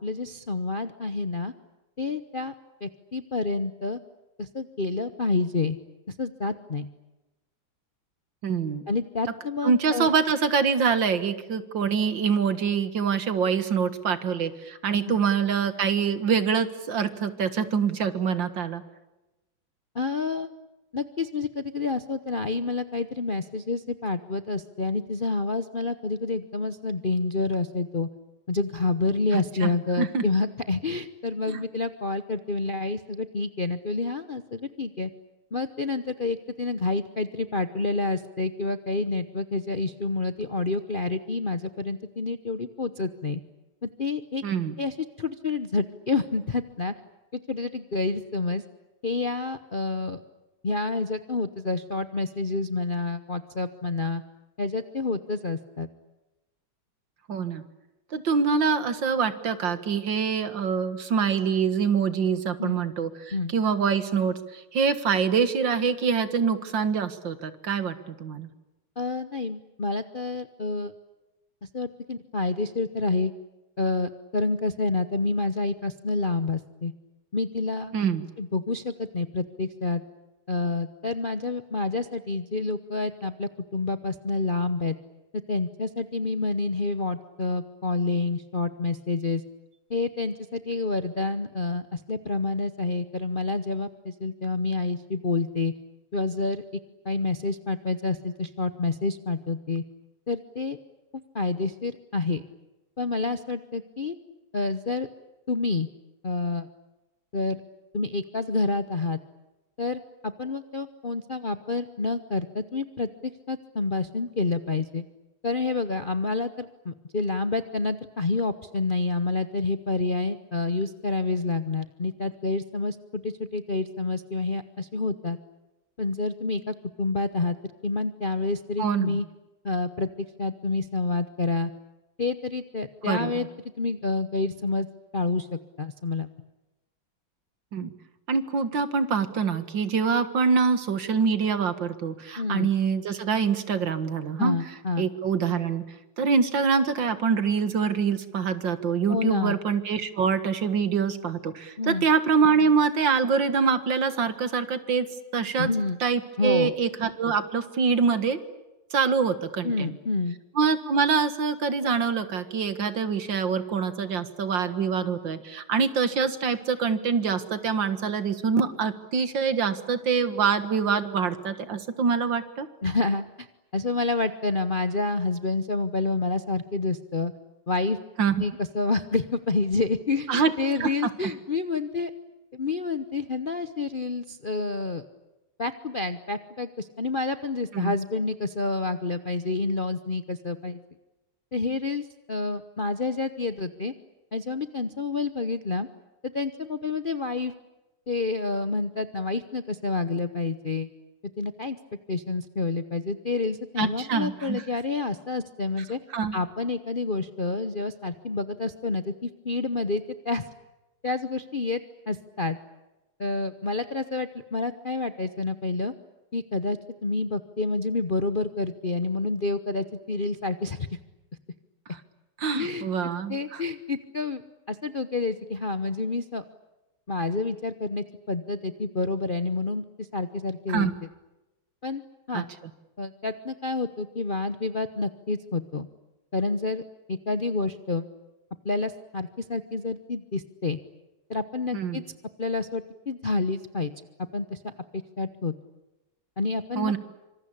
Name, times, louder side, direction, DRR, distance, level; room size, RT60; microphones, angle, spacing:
voice 1, 0.0-1.5 2.0-2.5 2.8-4.0 4.4-5.8 6.1-6.9 8.9-10.1 15.1-15.2 19.9-20.5 20.9-28.1 28.5-35.1 35.5-43.4 43.8-44.4 44.8-46.9 47.3-48.6 49.0-50.2 50.6-54.2 54.6-55.9 62.6-62.8 63.3-63.5 69.0-70.9 71.7-73.3 73.8-76.9 77.3-77.9 78.4-80.0 80.5-85.0 85.5-89.4 89.9-95.7 96.1-96.6 97.0-99.8 100.3-100.8 101.3-102.4 103.0-104.2 104.5-105.1 105.5-105.9 106.2-106.7 107.3-107.6 107.9-109.2 109.8-115.0 115.4-125.4 126.0-127.6 127.8-129.2 129.6-131.7 132.2-133.5 133.8-134.9 135.1-135.5 135.8-136.3 142.4-142.7 144.4-145.1 149.1-149.6 151.8-152.1 155.6-156.0 156.4-156.7 159.6-160.4 172.8-173.5 173.7-177.3 177.7-178.0 178.4-182.1 182.5-185.0 185.6-190.8 191.5-193.9 194.3-195.9 196.2-197.5 198.1-200.9 201.4-201.8 202.1-206.0 206.3-210.5 211.0-211.8 212.1-212.6 213.2-215.9 216.3-220.9 222.5-222.9 223.3-224.4 224.7-226.4 227.1-230.9 231.8-232.5 233.0-235.9 236.3-236.8 237.1-238.1 238.6-240.8 241.3-242.0 242.4-243.9 244.3-245.5 246.4-247.0, left 3 dB, 40° left, 10 dB, 0.8 m, -28 dB
voice 2, 8.4-8.8 9.6-18.8 29.3-29.7 30.0-30.2 31.5-31.6 44.4-44.7 57.3-57.6 58.1-68.5 77.9-78.3 128.8-129.2 133.0-133.5 137.7-137.9 138.3-144.6 145.0-145.8 146.2-155.1 155.3-155.7 156.0-158.4 158.9-159.9 160.6-172.7 178.2-178.4 180.3-180.5 180.8-181.1 187.7-187.9 203.8-204.6 206.1-206.3 222.4-223.6 230.7-230.9 232.3-232.4 241.7-242.0 246.8-247.0, right 6 dB, 65° right, 12 dB, 2.3 m, -25 dB
26.0 x 26.0 x 8.6 m, 1.0 s
omnidirectional pair, 2.3 m